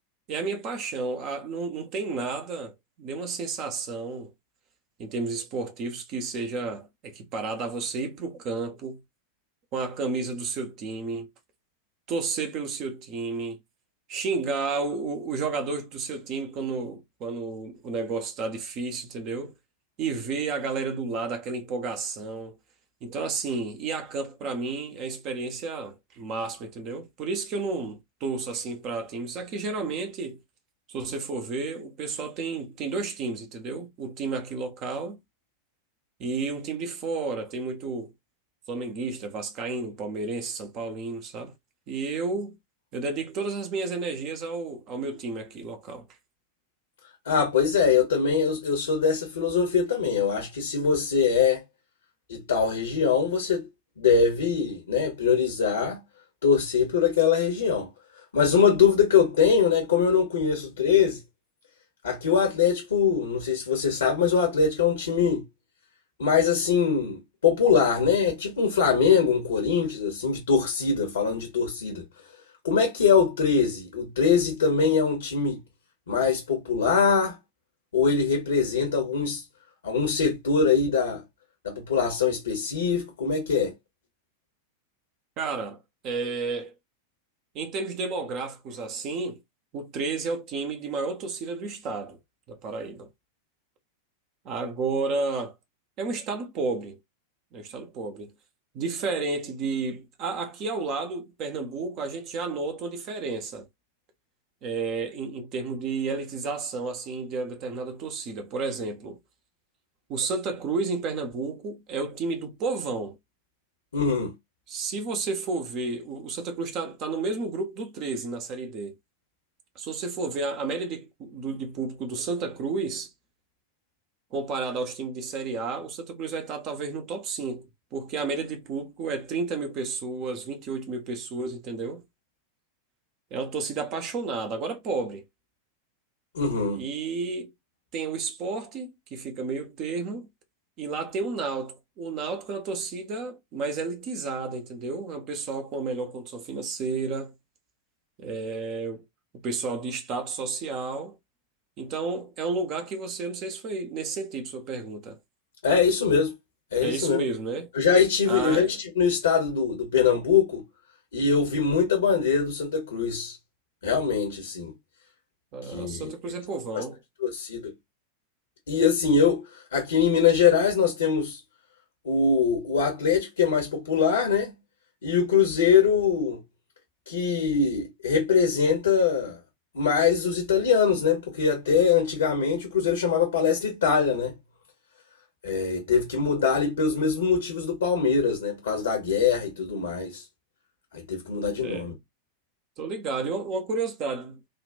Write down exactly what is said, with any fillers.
É a minha paixão. A- não, não tem nada, nenhuma sensação em termos esportivos que seja equiparada a você ir para o campo com a camisa do seu time, torcer pelo seu time, xingar o, o jogador do seu time quando, quando o negócio está difícil, entendeu? E ver a galera do lado, aquela empolgação. Então, assim, ir a campo para mim é a experiência máxima, entendeu? Por isso que eu não torço assim para times. Aqui geralmente, se você for ver, o pessoal tem, tem dois times, entendeu? O time aqui local e um time de fora. Tem muito flamenguista, vascaíno, palmeirense, são paulino, sabe? E eu, eu dedico todas as minhas energias ao, ao meu time aqui local. Ah, pois é, eu também eu, eu sou dessa filosofia também. Eu acho que se você é de tal região, você deve, né, priorizar torcer por aquela região. Mas uma dúvida que eu tenho, né, como eu não conheço o treze, aqui o Atlético, não sei se você sabe, mas o Atlético é um time mais assim popular, né? Tipo um Flamengo, um Corinthians, assim, de torcida, falando de torcida. Como é que é o treze? O treze também é um time mais popular ou ele representa alguns, algum setor aí da, da população específico? Como é que é? Cara, é, em termos demográficos assim, o treze é o time de maior torcida do estado da Paraíba. Agora, é um estado pobre. É um estado pobre. Diferente de. a- Aqui ao lado, Pernambuco, a gente já nota uma diferença é, em, em termos de elitização assim, de uma determinada torcida. Por exemplo, o Santa Cruz, em Pernambuco, é o time do povão. Uhum. Se você for ver, o, o Santa Cruz está no mesmo grupo do treze na Série D. Se você for ver a, a média de, do- de público do Santa Cruz, comparado aos times de Série A, o Santa Cruz vai estar talvez no top cinco, porque a média de público é trinta mil pessoas, vinte e oito mil pessoas, entendeu? É uma torcida apaixonada, agora pobre. Uhum. E tem o Sport, que fica meio termo, e lá tem o Náutico. O Náutico é uma torcida mais elitizada, entendeu? É um pessoal com a melhor condição financeira, é o pessoal de status social. Então, é um lugar que você, não sei se foi nesse sentido sua pergunta. É isso mesmo. É É isso isso mesmo. mesmo, né? Eu já estive, eu já Ah, estive no estado do, do Pernambuco e eu vi muita bandeira do Santa Cruz. Realmente, assim, a Santa que Cruz é povão. bastante torcida. E assim, eu aqui em Minas Gerais nós temos o, o Atlético, que é mais popular, né? E o Cruzeiro, que representa mais os italianos, né? Porque até antigamente o Cruzeiro chamava Palestra Itália, né? E teve que mudar ali pelos mesmos motivos do Palmeiras, né? Por causa da guerra e tudo mais. Aí teve que mudar de É, nome. tô ligado. E uma uma curiosidade.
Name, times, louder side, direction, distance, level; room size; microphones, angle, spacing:
voice 1, 0.3-4.3 5.0-9.0 9.7-11.3 12.1-13.6 14.1-19.5 20.0-22.6 23.0-30.4 30.9-35.2 36.2-38.1 38.7-41.5 41.9-42.6 42.9-46.1 85.4-85.8 86.0-86.7 87.5-89.4 89.7-92.2 92.5-93.1 94.4-95.5 96.0-97.0 97.5-98.3 98.7-103.7 104.6-109.2 110.1-113.2 114.7-118.9 119.7-123.1 124.3-127.7 127.9-132.0 133.3-135.2 136.7-137.5 137.9-140.3 140.8-147.3 148.2-149.0 149.4-151.1 151.8-155.2 156.8-157.7 158.3-158.8 165.5-167.0 191.6-192.0 192.8-194.4, right 4 dB, 40° right, 0.8 m, -31 dB
voice 2, 47.3-51.6 52.3-53.7 54.0-56.0 56.4-57.9 58.3-61.2 62.0-65.4 66.2-72.0 72.6-75.6 76.1-77.4 77.9-79.4 79.8-81.2 81.6-83.7 113.9-114.3 136.3-136.8 155.6-156.3 156.7-157.3 157.7-160.6 161.1-163.4 163.8-164.7 165.6-166.3 166.7-166.8 167.2-167.7 168.7-171.4 172.0-174.5 175.0-176.4 177.1-179.4 179.7-184.3 185.4-190.2 190.9-191.9, left 6 dB, 65° left, 1.0 m, -23 dB
3.6 x 2.4 x 2.2 m
figure-of-eight pair, 90°, 0 cm